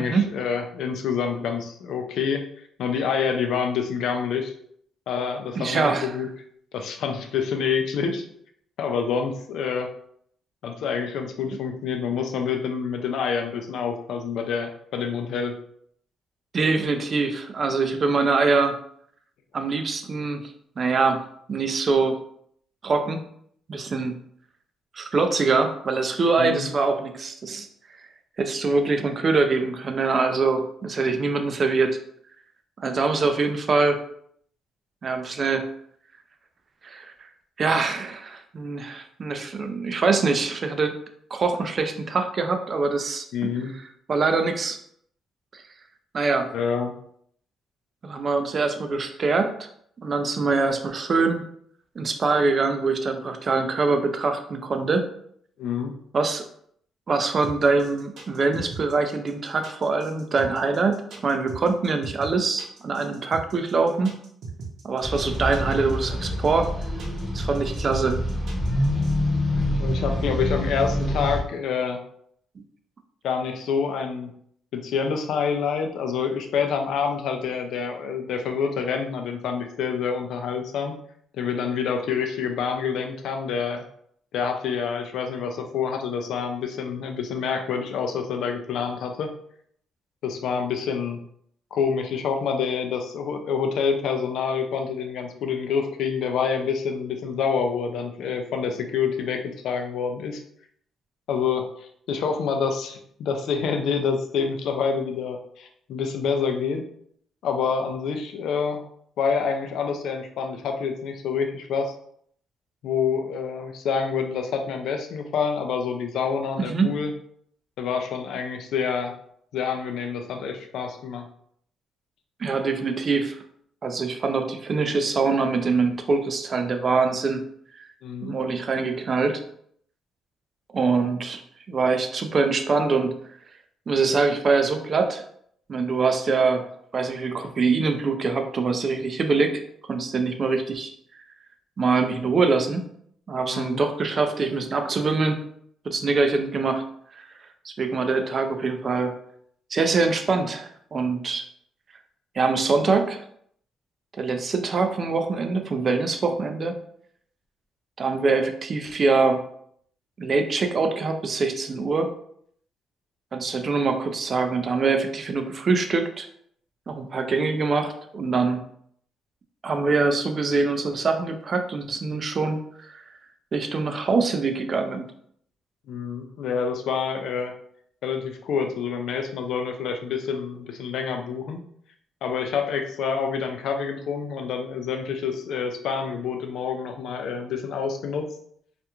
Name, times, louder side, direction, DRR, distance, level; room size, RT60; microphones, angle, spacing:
voice 1, 0.0-2.5 2.8-4.5 5.1-6.3 6.7-8.2 8.8-9.9 10.6-15.6 26.4-26.7 43.3-43.7 46.5-46.9 55.6-56.0 69.8-72.0 73.2-74.3 74.7-81.0 81.3-83.8 84.3-89.3 90.2-91.2 91.7-100.4 101.3-106.8 107.4-108.8 109.2-111.9 112.8-117.1 117.8-119.1 119.5-121.2 128.0-128.4 143.5-143.8 175.9-177.5 178.0-181.6 182.2-188.3, left 6 dB, 75° left, 5 dB, 0.4 m, -27 dB
voice 2, 5.6-6.1 16.5-18.8 19.5-21.2 21.5-22.2 22.8-23.2 23.7-24.2 24.9-27.7 28.4-31.9 32.8-34.0 35.0-35.7 36.8-37.3 37.6-41.0 41.3-43.6 44.1-44.8 45.5-45.6 46.1-46.5 48.0-49.7 50.0-51.4 52.0-55.1 56.1-56.4 57.1-64.1 64.8-66.7 67.3-68.2 116.6-116.9 122.4-123.4 123.8-127.4 127.8-127.9 128.2-129.4 130.7-131.4 131.7-133.1 133.9-135.2 135.7-136.6 136.9-139.6 139.9-140.9 141.8-142.9 143.3-145.4 145.9-146.8 147.6-149.1 149.7-151.4 152.3-153.2 154.2-156.8 158.0-159.4 160.2-162.1 163.3-166.3 166.9-168.6 169.6-173.0 173.5-175.1, right 4 dB, 45° right, 6 dB, 0.4 m, -24 dB
sound 1, 57.4-69.1, right 4 dB, 75° right, 0.7 m, -38 dB
sound 2, 65.0-71.4, left 1 dB, 5° left, 0.8 m, -26 dB
2.4 x 2.2 x 2.9 m, 0.66 s
cardioid pair, 90°, 0 cm